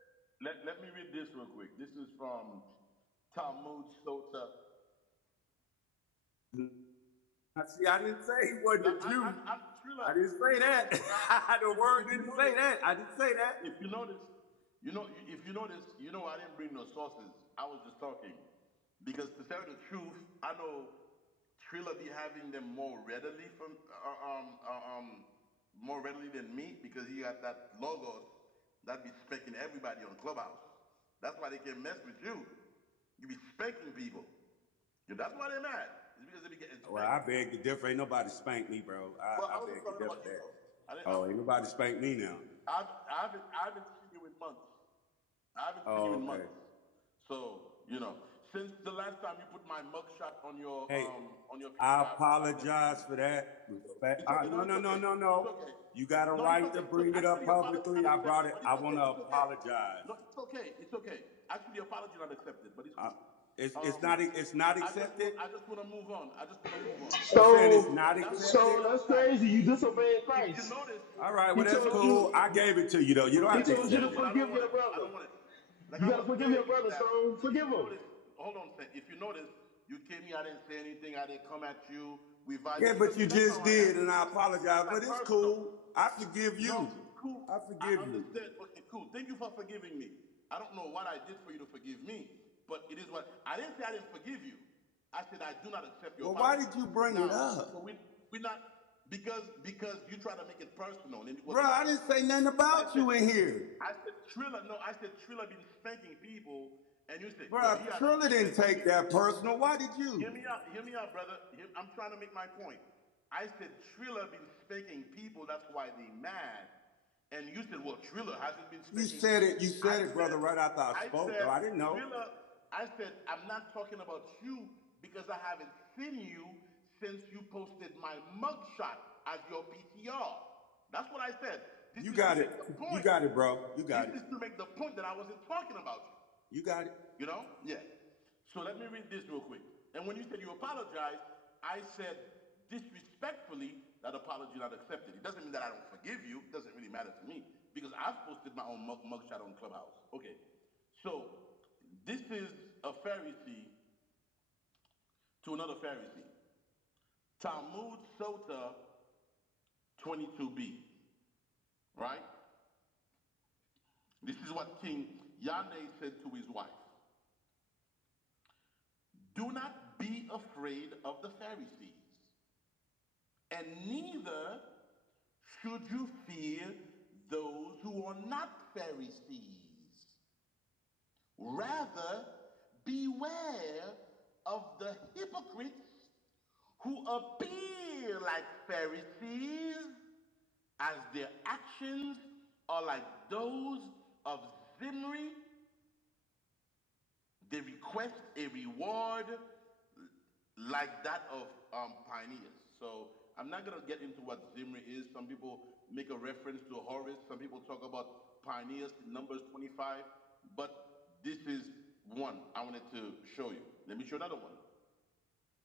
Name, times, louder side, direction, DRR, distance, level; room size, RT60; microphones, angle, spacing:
voice 1, 0.4-2.6 3.4-4.5 8.8-10.1 10.5-10.9 11.7-12.5 13.6-14.3 14.8-18.4 19.0-20.9 21.6-25.2 25.7-28.3 28.8-30.6 31.2-32.5 33.2-34.3 35.1-37.1 39.4-40.5 40.9-41.3 42.7-43.8 44.1-44.6 45.5-46.4 47.2-53.0 53.8-54.0 54.3-55.0 55.4-55.7 56.3-58.3 58.9-59.0 59.3-59.5 60.0-63.2 63.7-64.1 64.8-67.2 68.2-69.3 70.3-71.0 71.8-72.1 73.5-75.3 75.9-77.1 77.5-78.0 78.4-79.5 79.9-83.9 84.9-85.5 86.6-86.9 87.2-87.4 87.8-90.1 90.5-92.3 92.7-94.6 95.1-96.6 97.1-97.4 97.7-98.0 98.3-98.6 99.1-102.1 102.7-103.0 103.8-106.7 107.1-108.1 108.4-108.8 110.2-112.8 113.3-116.7 117.3-119.3 119.8-120.4 120.9-121.5 121.9-122.3 122.7-124.7 125.0-126.6 126.9-130.4 130.9-132.4 132.8-133.1 133.9-136.1 137.2-137.9 138.5-139.6 139.9-141.3 141.6-142.2 142.7-143.8 144.0-147.4 147.7-150.4 151.0-151.4 151.8-153.7 155.4-156.3 157.4-158.8 160.0-160.8 161.9-162.3 164.2-166.8 169.1-172.0 173.5-174.6 175.4-176.8 177.1-180.0 181.4-182.3 182.9-184.0 184.4-186.1 186.6-190.0 190.8-192.2 192.7-193.9 194.2-195.4 197.4-199.4 200.0-200.1 200.6-205.6 205.9-208.1 208.4-210.1 210.4-210.7 211.1-211.7 212.0-214.6, left 1 dB, 5° left, 4 dB, 2.9 m, -45 dB
voice 2, 7.6-9.3 10.0-13.6 36.8-40.4 41.1-42.3 45.9-46.5 50.9-51.1 51.8-53.4 53.7-55.5 56.0-60.0 63.0-63.1 63.6-65.3 67.5-68.8 71.2-74.0 82.8-85.6 85.9-86.9 87.5-88.2 96.2-97.6 101.5-103.6 107.5-110.3 118.9-122.0 132.0-132.5 132.9-134.1 136.5-136.9, left 10 dB, 80° left, 11 dB, 1.1 m, -31 dB
voice 3, 66.6-67.9 68.3-70.7 71.5-72.3 73.5-75.1 76.0-77.9, left 6 dB, 30° left, 9 dB, 1.0 m, -28 dB
21.5 x 17.0 x 9.2 m, 1.3 s
cardioid pair, 90°, 30 cm